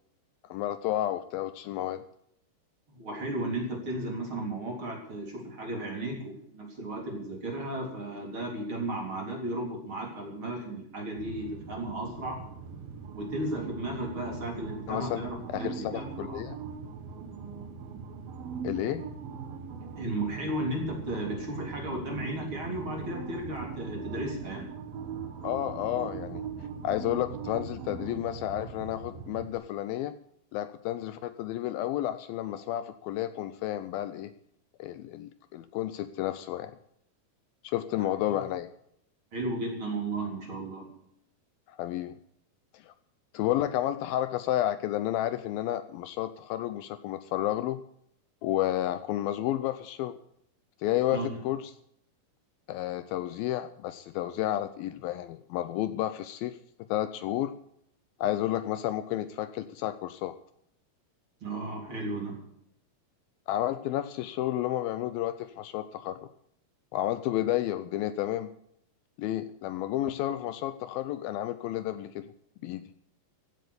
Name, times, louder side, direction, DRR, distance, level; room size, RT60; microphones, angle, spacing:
voice 1, 0.4-2.0 14.9-15.2 15.5-16.6 18.6-19.0 25.4-26.5 26.8-30.1 30.5-34.3 34.8-36.8 37.6-38.7 41.7-42.2 42.7-42.9 43.3-47.8 48.4-50.2 50.8-51.7 52.7-56.6 56.9-57.5 58.2-60.3 63.5-66.2 66.9-68.5 69.2-72.3 72.6-72.9, left 13 dB, 80° left, 12 dB, 2.3 m, -31 dB
voice 2, 3.0-12.4 13.1-16.4 20.0-24.7 38.3-38.4 39.3-40.9 51.1-51.4 61.4-62.4, right 1 dB, 35° right, 0 dB, 4.1 m, -34 dB
sound 1, 11.2-29.5, right 6 dB, 70° right, 3.1 m, -41 dB
16.0 x 8.3 x 8.3 m, 0.72 s
omnidirectional pair, 4.5 m